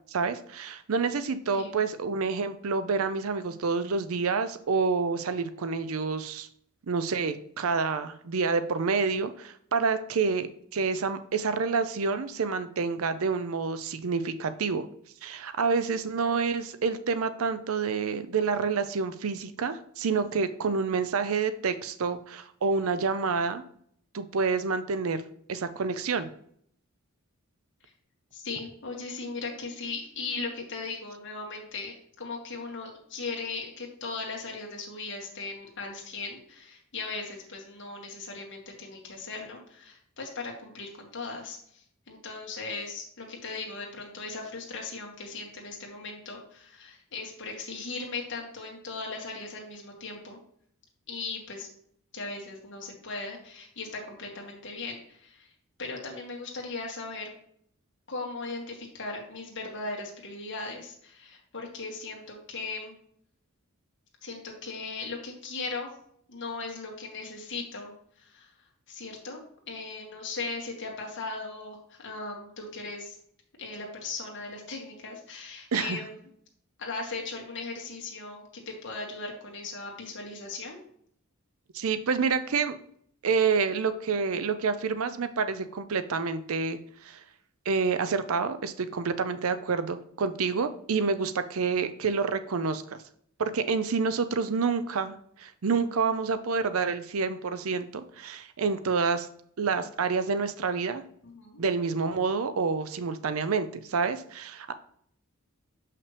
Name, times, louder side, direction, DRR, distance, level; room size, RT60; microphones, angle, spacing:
voice 1, 0.1-6.5 6.9-14.9 15.2-23.6 24.1-25.2 25.5-26.3 75.7-76.0 81.7-82.8 83.2-86.8 87.0-87.2 87.7-93.0 93.4-99.3 99.6-101.0 101.6-104.7, right 5 dB, 70° right, 11 dB, 0.5 m, -28 dB
voice 2, 28.3-41.6 42.1-50.4 51.1-51.7 52.1-55.5 55.8-57.3 58.1-63.0 64.2-65.9 66.3-67.9 68.2-68.5 68.9-69.4 69.7-73.2 73.6-76.2 76.8-80.8 101.2-101.6, left 3 dB, 55° left, 0 dB, 1.8 m, -38 dB
6.8 x 5.6 x 3.3 m, 0.65 s
head